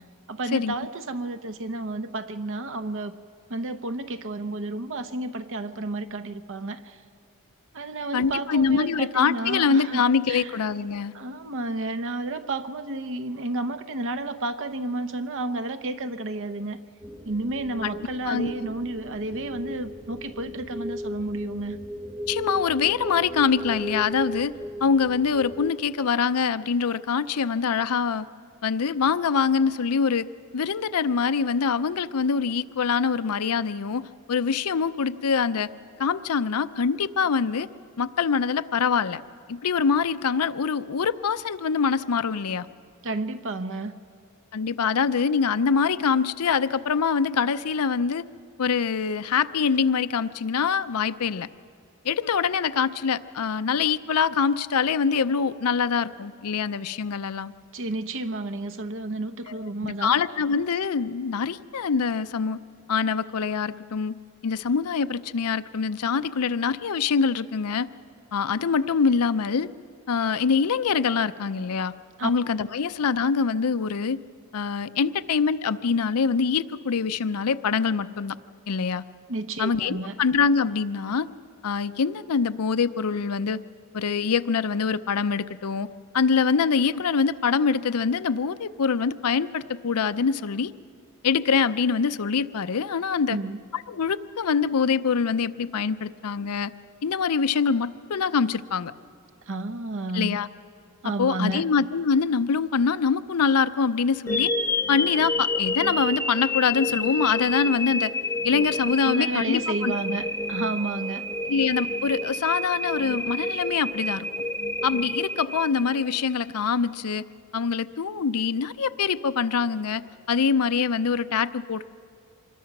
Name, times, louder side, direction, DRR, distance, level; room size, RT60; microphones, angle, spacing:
voice 1, 0.3-3.1 3.5-7.0 7.7-10.0 10.3-10.6 11.1-16.8 17.3-21.8 43.0-44.0 57.7-60.1 72.2-72.3 79.3-80.2 93.3-93.6 99.5-100.3 101.0-101.6 109.0-111.3, right 2 dB, 60° right, 10 dB, 0.8 m, -31 dB
voice 2, 8.1-11.1 18.3-18.5 22.3-24.5 24.8-28.3 28.6-30.3 30.5-35.7 36.0-37.7 38.0-39.2 39.5-42.7 44.5-48.2 48.6-51.5 52.0-57.5 59.5-62.6 62.9-64.1 64.4-67.9 68.3-69.7 70.1-71.9 72.2-74.2 74.5-78.4 78.7-79.0 79.6-81.3 81.6-83.6 83.9-85.9 86.1-90.7 91.2-93.4 93.9-96.7 97.0-98.9 100.1-100.5 101.0-104.5 104.9-108.1 108.4-109.9 111.5-114.3 114.8-117.2 117.5-120.0 120.3-121.8, left 6 dB, 80° left, 13 dB, 0.6 m, -24 dB
sound 1, 17.0-25.7, left 1 dB, 10° right, 1.2 m, -36 dB
sound 2, 104.3-116.4, left 2 dB, 10° left, 0.5 m, -29 dB
25.5 x 20.5 x 6.0 m, 2.5 s
head